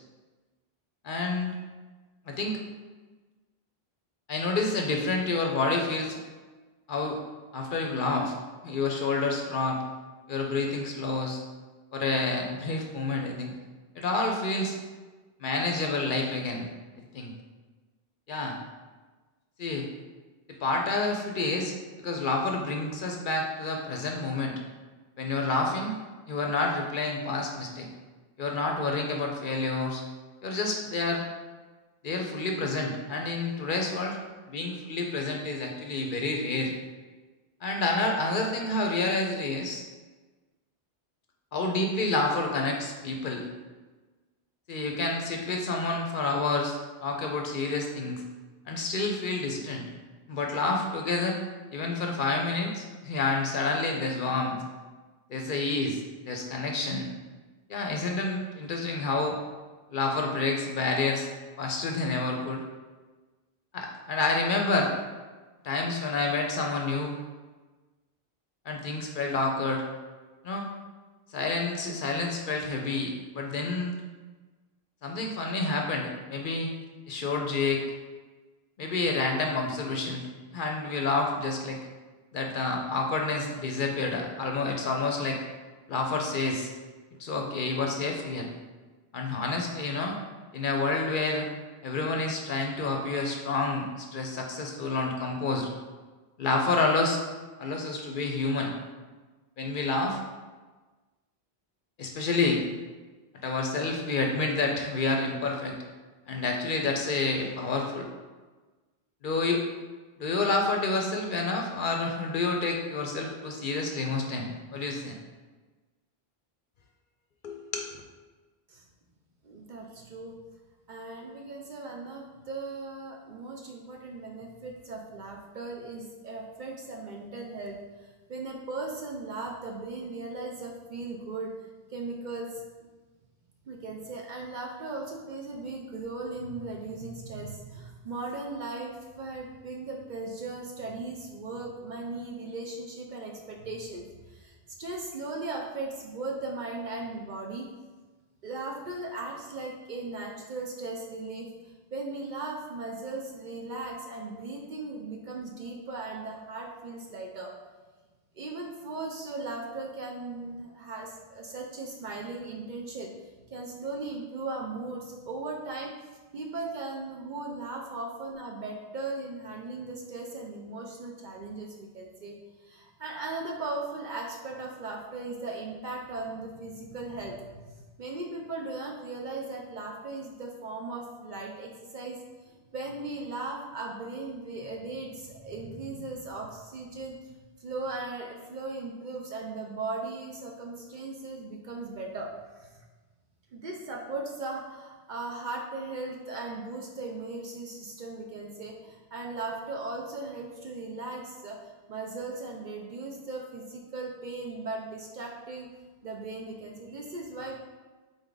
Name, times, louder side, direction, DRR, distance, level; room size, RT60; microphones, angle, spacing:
voice 1, 1.0-1.5 2.3-2.6 4.3-6.2 6.9-7.2 7.5-8.3 8.6-9.8 10.3-11.4 11.9-13.5 14.0-14.8 15.4-16.7 17.1-17.3 18.3-18.6 19.6-19.9 20.5-24.5 25.2-26.0 26.3-27.9 28.4-30.0 30.4-31.2 32.0-34.2 34.5-36.7 37.6-39.8 41.5-43.4 44.7-48.2 48.7-49.9 50.3-51.4 51.7-54.6 55.3-57.1 57.7-59.4 59.9-61.3 61.6-62.6 63.7-64.9 65.6-67.2 68.7-69.8 70.4-70.7 71.3-73.9 75.0-76.7 77.1-77.8 78.8-80.2 80.5-81.8 82.3-85.4 85.9-86.7 87.2-88.5 89.1-90.2 90.5-91.5 91.8-95.7 96.4-97.2 97.6-98.7 99.6-100.2 102.0-102.6 103.4-105.8 106.3-108.1 109.2-109.6 110.2-115.2 117.4-117.9, left 3 dB, 60° left, 2 dB, 0.7 m, -29 dB
voice 2, 119.4-120.4 120.9-131.5 131.9-132.9 133.6-147.7 148.4-157.5 158.3-165.9 166.3-172.4 172.6-182.2 182.5-192.3 192.6-192.8 193.5-205.7 206.0-207.6, right 3 dB, 55° right, 0 dB, 0.6 m, -38 dB
4.0 x 3.4 x 3.8 m, 1.3 s
omnidirectional pair, 1.1 m